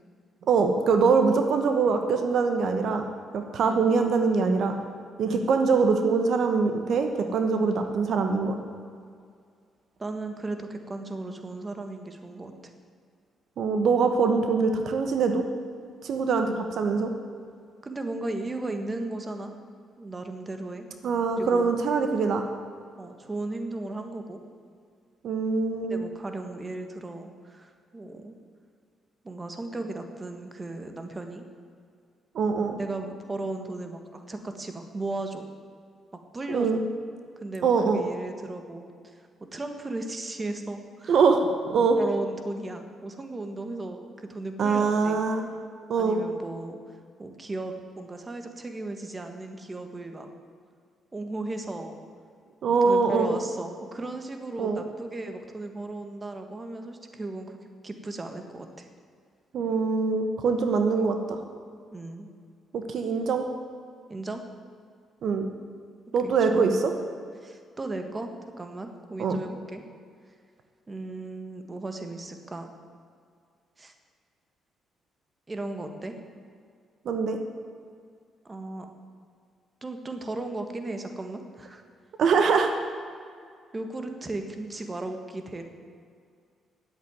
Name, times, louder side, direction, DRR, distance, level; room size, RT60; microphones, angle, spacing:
voice 1, 0.5-3.1 3.3-4.7 5.2-8.5 13.6-15.4 16.0-17.1 21.0-22.4 25.2-26.1 32.3-32.7 36.5-36.8 37.6-38.0 41.1-41.4 41.7-42.0 44.6-45.5 45.9-46.2 52.6-53.4 54.6-54.8 59.5-61.4 62.7-63.4 65.2-65.5 66.1-66.9 69.2-69.4 77.0-77.4 82.2-82.7, right 5 dB, 65° right, 5 dB, 1.1 m, -23 dB
voice 2, 3.6-4.0 5.2-5.6 10.0-12.5 17.8-19.5 20.0-20.9 21.4-21.7 23.0-24.4 25.9-28.3 29.2-31.4 32.7-35.4 36.3-36.8 37.4-39.2 39.5-41.2 42.0-45.2 45.9-46.8 47.2-50.3 51.1-52.0 52.8-57.6 57.8-58.9 61.9-62.3 64.1-64.4 66.5-66.7 67.4-68.3 68.6-69.8 70.9-72.7 73.8-73.9 75.5-76.1 78.4-78.9 79.8-81.8 83.7-85.6, right 2 dB, 25° right, 6 dB, 1.5 m, -36 dB
10.5 x 8.2 x 9.5 m, 2.2 s
cardioid pair, 90°, 0 cm